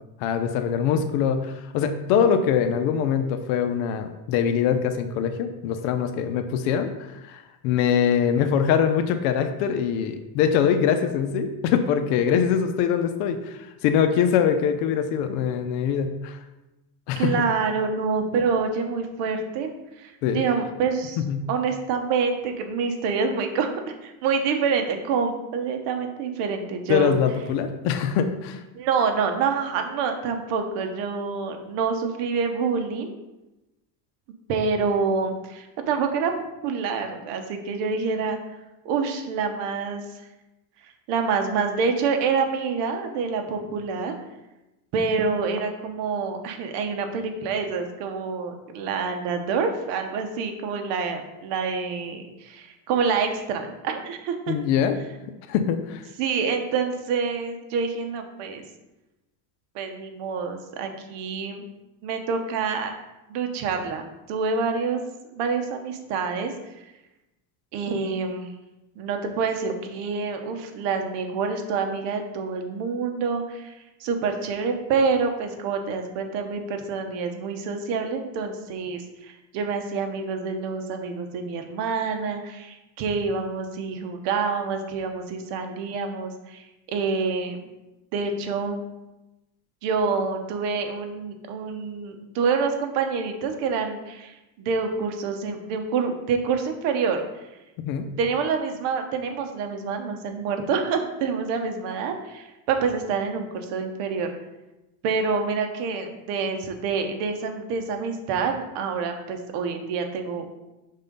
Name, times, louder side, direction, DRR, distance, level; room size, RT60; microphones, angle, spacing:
voice 1, 0.2-16.4 17.1-17.4 20.2-20.4 21.2-21.4 26.9-28.6 54.5-55.0 55.5-56.0 97.8-98.1, left 7 dB, 90° left, 8 dB, 0.8 m, -23 dB
voice 2, 17.1-19.7 20.0-21.2 21.5-27.1 28.7-33.1 34.5-36.3 36.6-38.4 38.8-40.0 41.1-44.1 44.9-54.5 56.2-58.6 59.7-61.6 62.0-62.9 63.3-65.0 65.3-66.5 67.7-68.5 69.0-73.7 74.0-87.7 88.1-88.8 89.8-97.2 98.2-104.3 105.0-110.6, right 5 dB, 70° right, 5 dB, 1.1 m, -27 dB
5.4 x 3.8 x 5.3 m, 0.98 s
cardioid pair, 155°, 43 cm